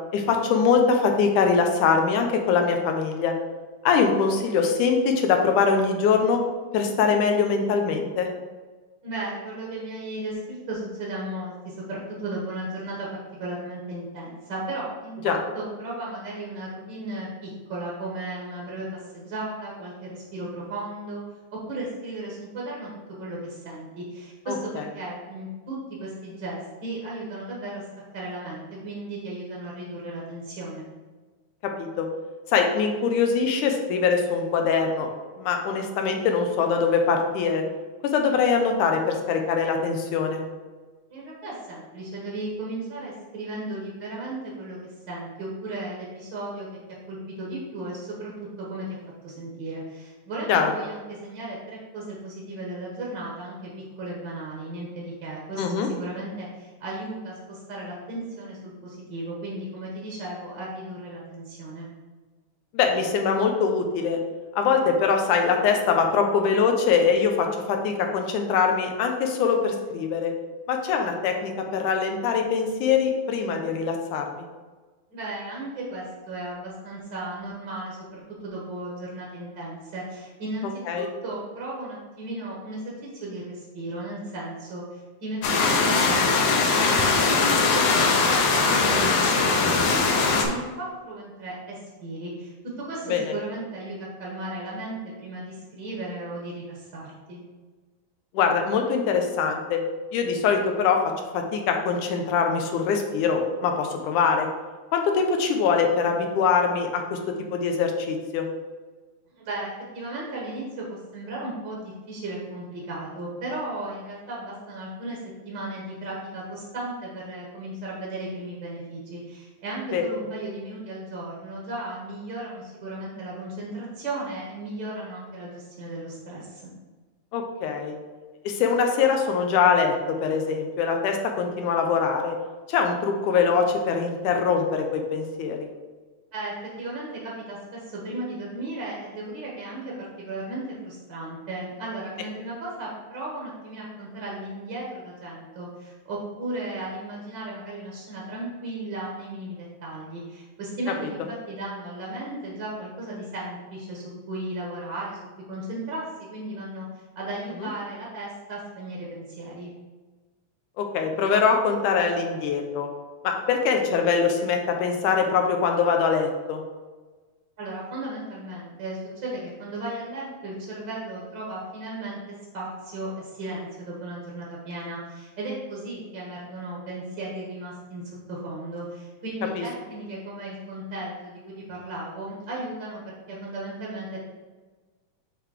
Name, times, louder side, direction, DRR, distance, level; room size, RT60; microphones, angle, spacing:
voice 1, 0.1-3.3 3.8-6.4 6.7-8.3 15.2-15.4 24.5-24.8 31.6-32.1 32.5-35.1 35.4-37.6 38.0-40.4 50.5-50.7 55.6-55.9 62.7-64.2 64.6-70.3 70.7-74.4 80.9-81.1 93.1-93.2 98.3-99.8 100.1-101.0 101.3-104.5 104.9-107.2 107.5-108.5 119.9-120.0 127.3-128.0 128.5-132.4 132.7-135.7 157.6-157.7 160.8-162.9 163.2-166.6 179.6-179.7, left 6 dB, 90° left, 3 dB, 2.3 m, -23 dB
voice 2, 9.0-21.2 21.5-22.9 23.2-27.8 28.1-30.9 41.1-46.7 47.1-48.3 48.6-49.0 49.2-53.7 54.0-61.9 75.1-87.0 87.3-97.4 109.3-115.2 115.4-126.7 136.3-139.9 140.3-155.2 155.5-156.0 156.3-159.7 167.6-178.0 178.3-184.2, right 1 dB, 50° right, -4 dB, 1.4 m, -35 dB
sound 1, 85.4-90.5, left 4 dB, 70° left, 1.8 m, -21 dB
7.9 x 3.4 x 4.7 m, 1.3 s
omnidirectional pair, 3.4 m